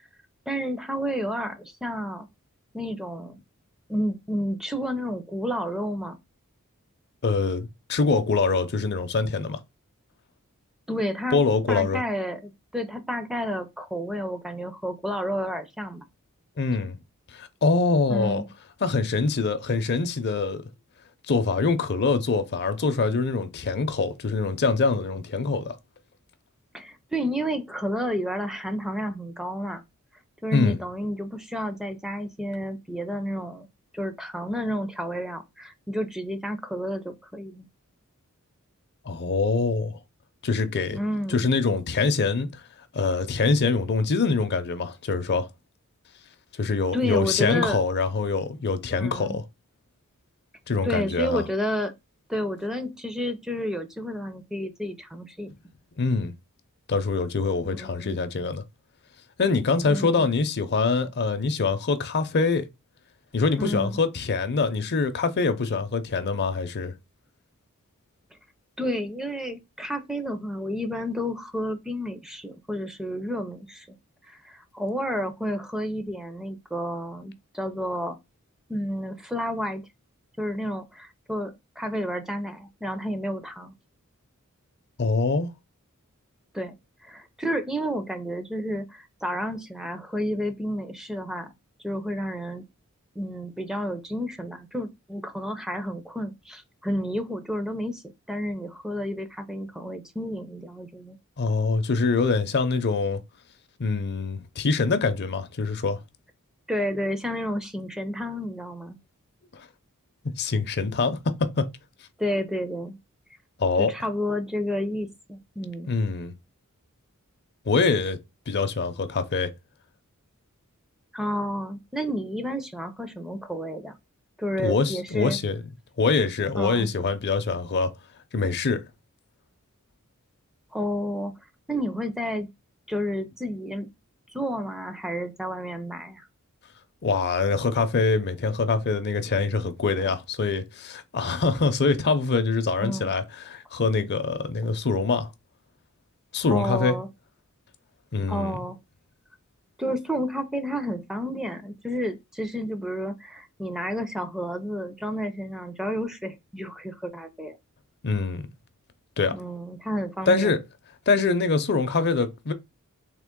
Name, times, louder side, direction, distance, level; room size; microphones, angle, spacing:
voice 1, 0.5-2.3 2.7-3.4 3.9-6.2 10.9-11.4 11.7-16.0 18.1-18.5 26.7-29.8 30.4-33.7 33.9-37.7 40.9-41.5 46.9-47.8 48.9-49.4 50.8-51.9 52.3-55.5 57.7-58.2 59.9-60.3 63.6-64.0 68.8-74.0 74.3-78.2 78.7-79.9 80.4-83.7 86.5-86.7 87.0-91.5 91.8-92.6 93.2-101.2 106.7-109.0 112.2-113.0 113.8-116.0 121.1-124.0 124.4-125.4 126.6-126.9 130.7-131.3 131.7-132.5 132.9-133.9 134.3-136.2 142.8-143.1 146.5-147.1 148.3-148.8 149.8-157.5 159.3-160.5, equal, 5° right, 0.4 m, -31 dB
voice 2, 7.2-9.6 11.3-12.0 16.6-17.0 17.3-18.4 18.8-20.6 21.3-25.8 30.5-30.8 39.1-40.0 40.4-41.0 41.3-42.5 42.9-45.5 46.6-49.4 50.7-51.4 56.0-56.3 56.9-58.6 59.4-62.7 63.3-66.9 85.0-85.5 101.4-103.2 103.8-106.0 110.2-111.7 113.6-113.9 115.9-116.3 117.7-118.2 118.5-119.5 124.6-125.6 126.0-127.9 128.3-128.8 137.0-145.3 146.3-147.0 148.1-148.6 158.0-158.4 159.2-159.3 160.3-160.6 161.1-162.5, left 4 dB, 50° left, 0.6 m, -24 dB
3.7 x 2.8 x 3.6 m
head